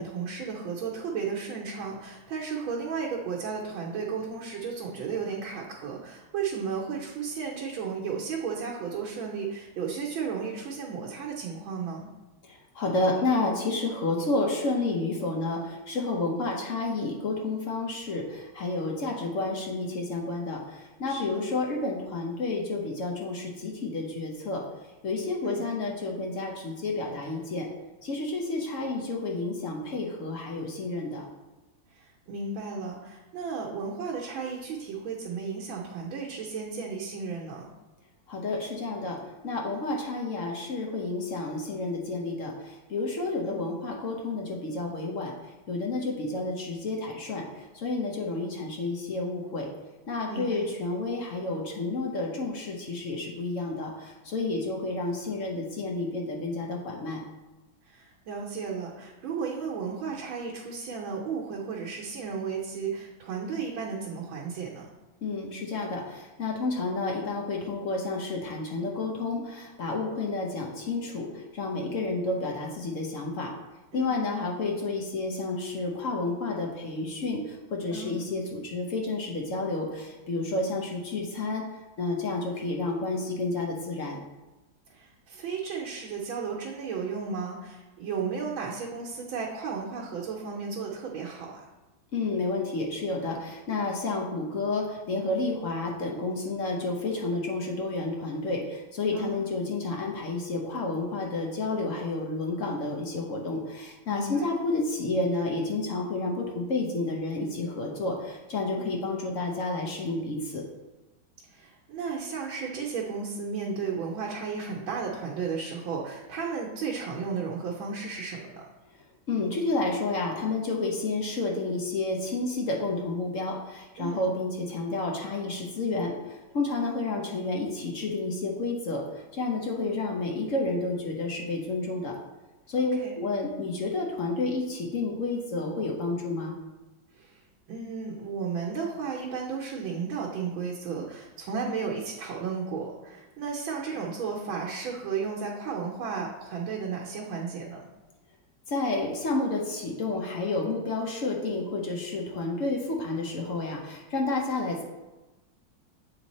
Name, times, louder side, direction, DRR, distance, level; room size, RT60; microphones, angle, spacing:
voice 1, 0.0-12.1 21.1-21.4 25.4-25.6 32.0-37.6 43.4-43.6 50.3-50.6 57.9-64.8 73.9-74.2 77.9-78.3 84.9-91.6 99.1-99.6 104.1-104.4 108.7-108.9 111.5-118.7 124.0-124.2 126.8-126.9 132.8-133.2 137.1-137.4 137.7-147.8, right 5 dB, 90° right, -3 dB, 1.6 m, -34 dB
voice 2, 12.4-24.6 25.0-27.7 28.0-31.3 38.3-39.2 39.4-49.7 50.1-57.2 65.2-73.5 73.9-81.6 82.0-84.2 92.1-110.6 119.3-129.1 129.3-132.2 132.7-136.5 148.7-154.8, left 3 dB, 55° left, -1 dB, 0.9 m, -30 dB
8.0 x 3.3 x 4.1 m, 1.1 s
omnidirectional pair, 2.1 m